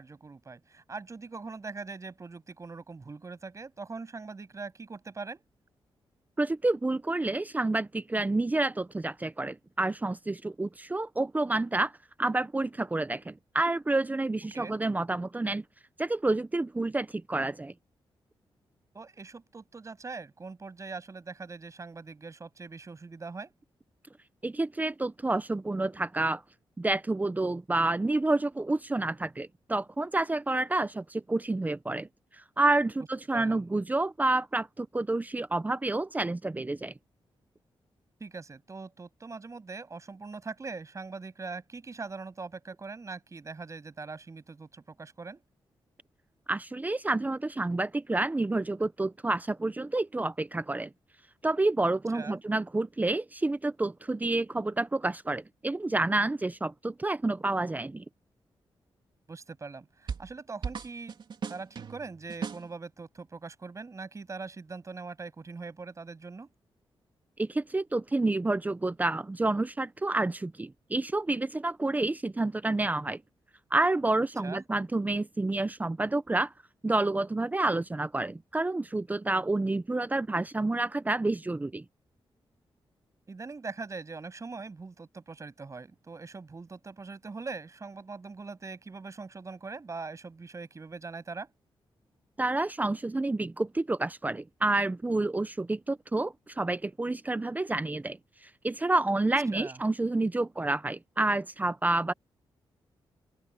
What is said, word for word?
কার্যকর উপায়। আর যদি কখনো দেখা যায় যে প্রযুক্তি কোনো রকম ভুল করে থাকে, তখন সাংবাদিকরা কি করতে পারেন? প্রযুক্তি ভুল করলে সাংবাদিকরা নিজেরা তথ্য যাচাই করেন আর সংশ্লিষ্ট উৎস ও প্রমাণটা আবার পরীক্ষা করে দেখেন। আর প্রয়োজনে ওকে। বিশেষজ্ঞদের মতামত নেন, যাতে প্রযুক্তির ভুলটা ঠিক করা যায়। তো এসব তথ্য যাচাইয়ের কোন পর্যায়ে আসলে দেখা যায় যে সাংবাদিকদের সবচেয়ে বেশি অসুবিধা হয়? এক্ষেত্রে তথ্য অসম্পূর্ণ থাকা, দ্ব্যর্থবোধক বা নির্ভরযোগ্য উৎস না থাকলে তখন যাচাই করাটা সবচেয়ে কঠিন হয়ে পড়ে। আর দ্রুত বুঝতে ছড়ানো পারলাম। গুজব বা পার্থক্যদর্শীর অভাবেও চ্যালেঞ্জটা বেড়ে যায়। ঠিক আছে। তো তথ্য মাঝে মধ্যে অসম্পূর্ণ থাকলে সাংবাদিকরা কি, কি সাধারণত অপেক্ষা করেন? নাকি দেখা যায় যে তারা সীমিত তথ্য প্রকাশ করেন? আসলে সাধারণত সাংবাদিকরা নির্ভরযোগ্য তথ্য আসা পর্যন্ত একটু অপেক্ষা করেন। তবে বড় কোনো আচ্ছা। ঘটনা ঘটলে সীমিত তথ্য দিয়ে খবরটা প্রকাশ করেন এবং জানান যে সব তথ্য এখনো পাওয়া যায়নি। বুঝতে পারলাম। আসলে তখন কি তারা ঠিক করেন যে কোনোভাবে তথ্য প্রকাশ করবেন? নাকি তারা সিদ্ধান্ত নেওয়াটাই কঠিন হয়ে পড়ে তাদের জন্য? এক্ষেত্রে তথ্যের নির্ভরযোগ্যতা, জনস্বার্থ আর ঝুঁকি এইসব বিবেচনা করেই সিদ্ধান্তটা নেওয়া হয়। আর বড় আচ্ছা। সংবাদ মাধ্যমে সিনিয়র সম্পাদকরা দলগতভাবে আলোচনা করেন, কারণ দ্রুততা ও নির্ভুলতার ভারসাম্য রাখাটা বেশ জরুরি। ইদানিং দেখা যায় যে অনেক সময় ভুল তথ্য প্রচারিত হয়। তো এসব ভুল তথ্য প্রচারিত হলে সংবাদ মাধ্যমগুলোতে কিভাবে সংশোধন করে বা এসব বিষয়ে কিভাবে জানায় তারা? তারা সংশোধনী বিজ্ঞপ্তি প্রকাশ করে আর ভুল ও সঠিক তথ্য সবাইকে পরিষ্কারভাবে জানিয়ে দেয়। এছাড়া আচ্ছা। অনলাইনে সংশোধনী যোগ করা হয় আর ছাপা বা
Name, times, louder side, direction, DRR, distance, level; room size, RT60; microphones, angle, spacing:
voice 1, 0.0-5.4 14.5-14.8 18.9-23.5 33.3-33.7 38.2-45.4 52.1-52.4 59.3-61.2 61.5-66.5 74.4-74.6 83.3-91.5 99.5-99.8, right 4 dB, 35° right, 7.2 m, -42 dB
voice 2, 6.4-11.9 12.2-15.6 16.0-17.7 24.4-26.4 26.8-32.1 32.6-36.9 46.5-50.9 51.4-58.0 67.4-73.2 73.7-76.5 76.8-81.8 92.4-98.2 98.6-102.1, right 2 dB, 15° right, 0.7 m, -29 dB
sound 1, 60.1-60.3 60.6-62.7, right 6 dB, 60° right, 3.2 m, -37 dB
open air
cardioid pair, 100°, 9 cm